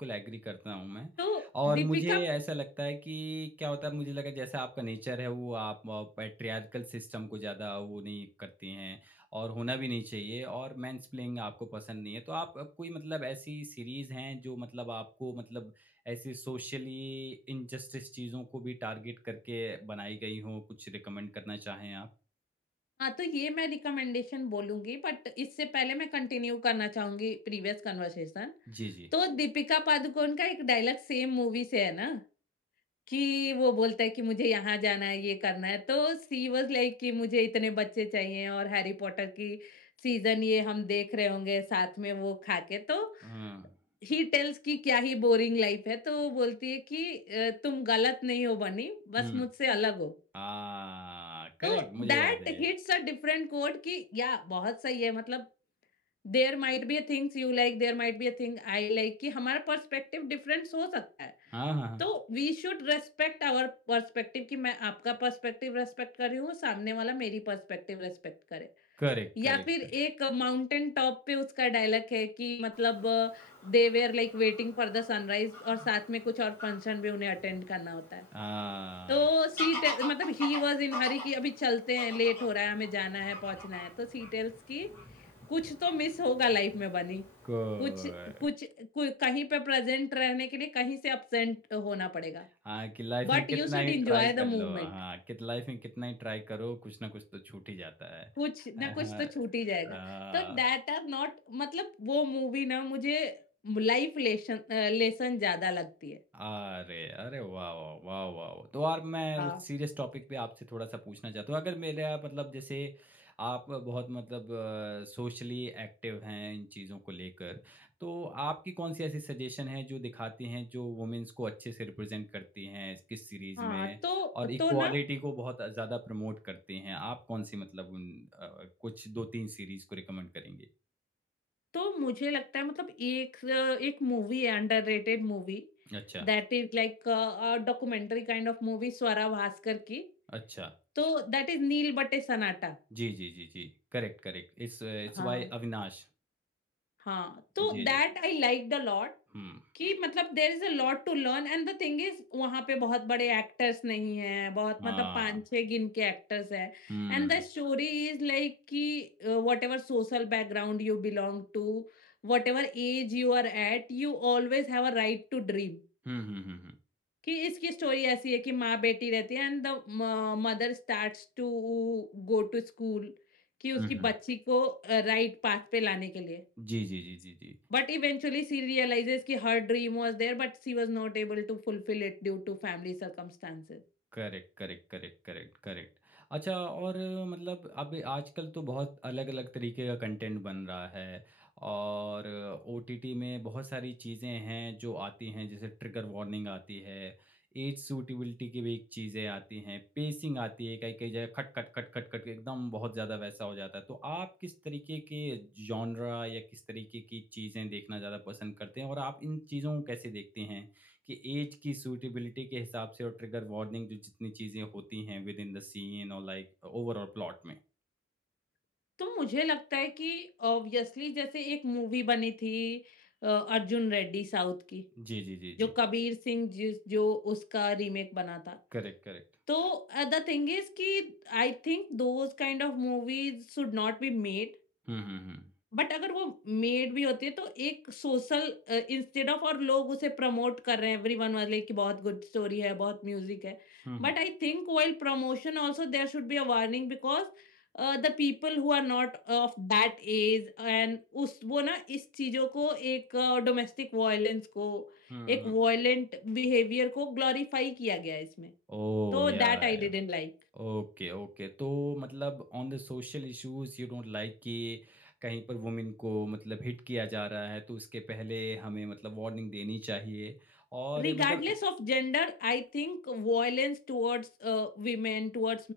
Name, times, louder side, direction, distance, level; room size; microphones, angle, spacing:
voice 1, 0.0-1.1 1.4-22.1 28.7-29.1 43.2-43.7 49.2-49.4 50.3-52.6 61.5-62.1 69.0-69.6 75.8-75.9 78.3-79.3 87.5-88.5 92.6-98.3 98.8-99.3 99.9-100.6 106.3-124.0 124.3-130.7 135.9-136.3 140.3-140.7 142.9-146.0 147.6-148.0 149.3-149.6 154.8-155.4 156.9-157.4 166.1-166.7 173.7-174.1 176.6-177.6 184.1-217.6 225.0-225.7 228.7-229.2 234.9-235.5 243.8-244.1 255.1-255.5 258.7-259.9 260.5-271.4, right 1 dB, 10° right, 0.4 m, -38 dB
voice 2, 1.2-2.2 23.0-28.5 29.1-32.2 33.1-43.3 44.0-50.2 51.6-55.4 56.2-61.3 62.0-68.7 69.4-78.3 79.1-84.9 85.5-87.2 87.8-87.9 88.3-92.5 93.2-94.9 98.4-100.0 100.3-103.3 103.6-106.2 109.4-109.6 123.6-124.3 124.6-124.9 131.7-135.6 136.2-140.0 141.0-142.8 145.2-145.5 147.1-149.1 149.7-161.8 162.2-165.8 167.3-173.1 173.6-176.4 177.7-183.8 219.0-222.8 223.2-224.8 225.6-228.6 229.5-234.5 235.7-243.6 244.0-247.3 247.7-254.8 255.3-258.5 259.1-260.3 271.0-275.7, left 4 dB, 50° left, 0.4 m, -31 dB
Fowl / Bird vocalization bird call bird song, 72.7-88.5, left 1 dB, 15° left, 1.0 m, -44 dB
3.5 x 2.3 x 4.3 m
head